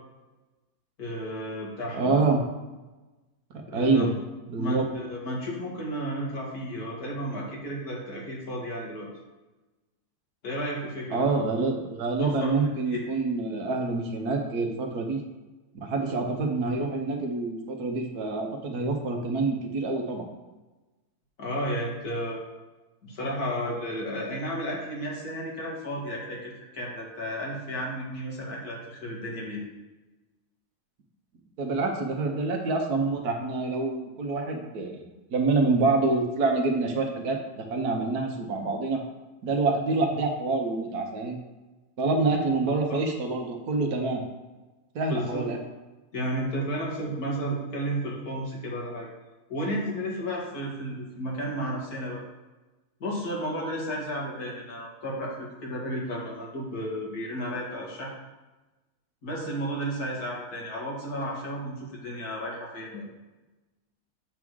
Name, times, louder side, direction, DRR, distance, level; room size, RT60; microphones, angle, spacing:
voice 1, 1.0-2.2 3.7-4.1 4.6-9.1 10.4-11.3 12.2-13.0 21.4-22.4 23.0-29.6 42.7-43.0 45.1-45.5 46.1-49.1 49.5-52.2 53.0-58.1 59.2-63.0, equal, 70° left, -3 dB, 2.3 m, -33 dB
voice 2, 1.9-2.4 3.7-4.1 4.5-4.9 11.1-15.2 15.7-20.3 31.6-39.0 39.4-41.4 42.0-44.2 44.9-45.6, right 3 dB, 75° right, 3 dB, 1.5 m, -26 dB
8.0 x 3.6 x 6.2 m, 1.1 s
omnidirectional pair, 1.7 m